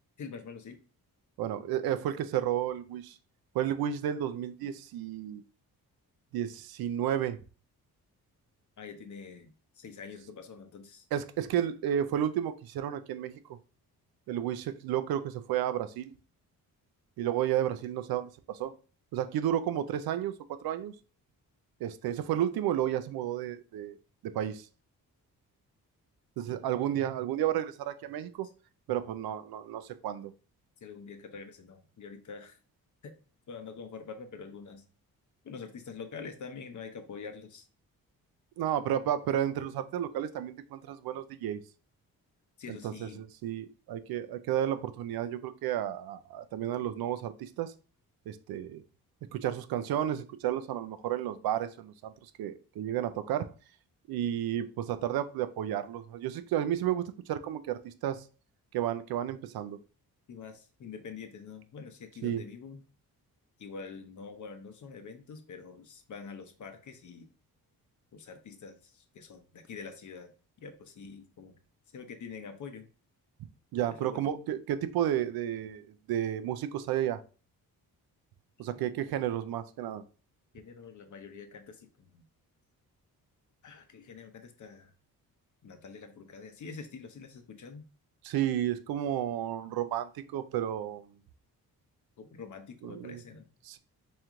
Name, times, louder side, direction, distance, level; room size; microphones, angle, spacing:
voice 1, 0.2-0.8 8.8-11.1 26.5-26.6 30.8-32.6 33.0-33.1 33.5-34.9 35.4-37.7 42.6-43.2 60.3-62.8 63.6-67.3 68.1-70.3 70.6-71.6 71.9-72.9 73.8-74.2 78.7-78.8 80.5-82.3 83.6-84.9 85.6-87.9 92.2-93.5, left 5 dB, 50° left, 0.8 m, -45 dB
voice 2, 1.4-3.2 3.5-5.4 6.3-7.4 11.1-13.4 14.3-16.1 17.2-18.7 19.1-20.9 21.8-24.0 24.2-24.7 26.4-28.5 28.9-30.3 38.6-41.6 42.7-47.7 48.3-48.8 49.3-52.1 52.4-53.5 54.1-58.2 58.7-59.8 62.2-62.4 73.7-77.2 78.6-80.0 88.2-91.1 92.8-93.2 93.6-93.8, right 11 dB, 80° right, 0.5 m, -32 dB
3.2 x 3.0 x 3.6 m
cardioid pair, 75°, 37 cm